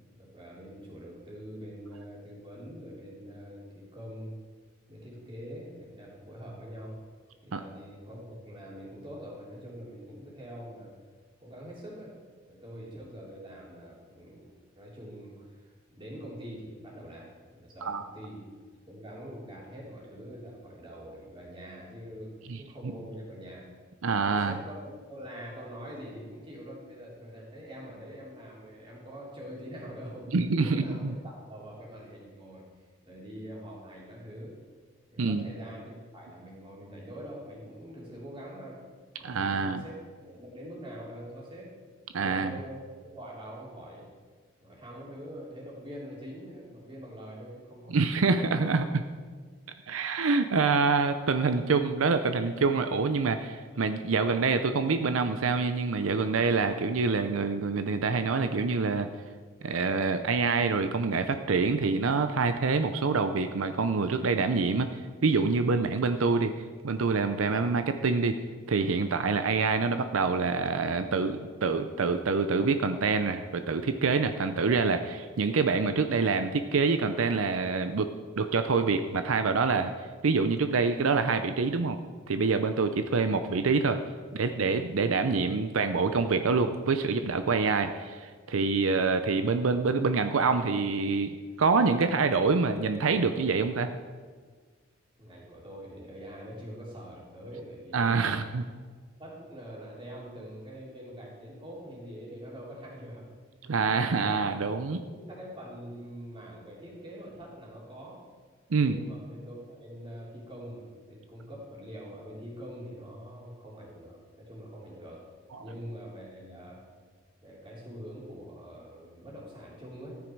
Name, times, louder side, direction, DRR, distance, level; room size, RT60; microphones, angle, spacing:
voice 1, 0.2-4.4 4.9-7.0 7.4-10.9 11.4-12.1 12.4-18.5 18.9-23.7 24.2-30.3 30.6-31.1 31.5-32.6 33.1-34.6 35.1-38.9 39.1-40.0 40.2-41.7 42.2-44.0 44.6-48.0 48.4-48.8 50.3-50.4 95.2-98.4 99.2-103.3 103.7-104.4 105.1-108.2 108.7-115.2 115.6-116.8 117.4-120.1, equal, 25° right, -4 dB, 3.3 m, -44 dB
voice 2, 24.0-24.5 30.3-31.1 35.2-35.5 39.2-39.8 42.1-42.5 47.9-48.9 49.9-59.1 59.6-64.9 65.2-66.5 66.8-68.4 68.7-78.1 78.4-79.9 80.2-82.0 82.3-84.0 84.3-93.9 97.9-98.6 103.7-105.0 108.7-109.0 115.5-115.6, right 4 dB, 85° right, 9 dB, 0.6 m, -26 dB
14.0 x 9.6 x 4.6 m, 1.5 s
head